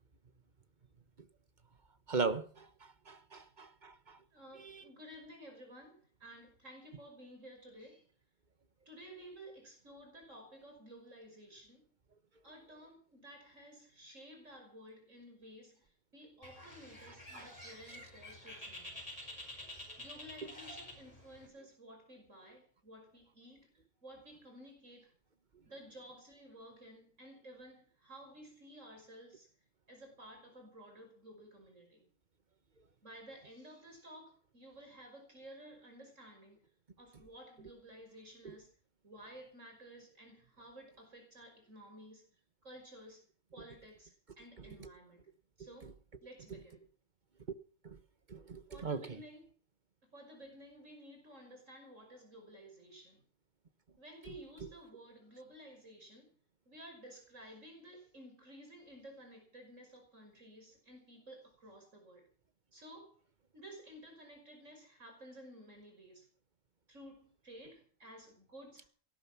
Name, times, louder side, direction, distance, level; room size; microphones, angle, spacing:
voice 1, 2.1-2.7 3.1-4.2 4.6-4.8 17.3-17.7 38.4-38.5 44.8-44.9 47.8-48.0 48.3-49.1, right 4 dB, 35° right, 1.2 m, -38 dB
voice 2, 4.3-8.0 8.9-11.8 12.4-19.0 20.0-23.7 24.0-25.1 25.7-29.5 29.9-32.1 33.0-36.6 37.0-38.7 39.0-42.2 42.6-43.3 43.5-45.3 45.6-46.8 48.7-49.4 50.0-53.2 54.0-56.3 56.7-62.3 62.7-63.1 63.5-66.3 66.9-68.9, equal, 60° right, 6.2 m, -54 dB
Bird, 16.4-21.5, left 1 dB, 25° left, 4.6 m, -49 dB
18.0 x 13.0 x 5.9 m
omnidirectional pair, 1.5 m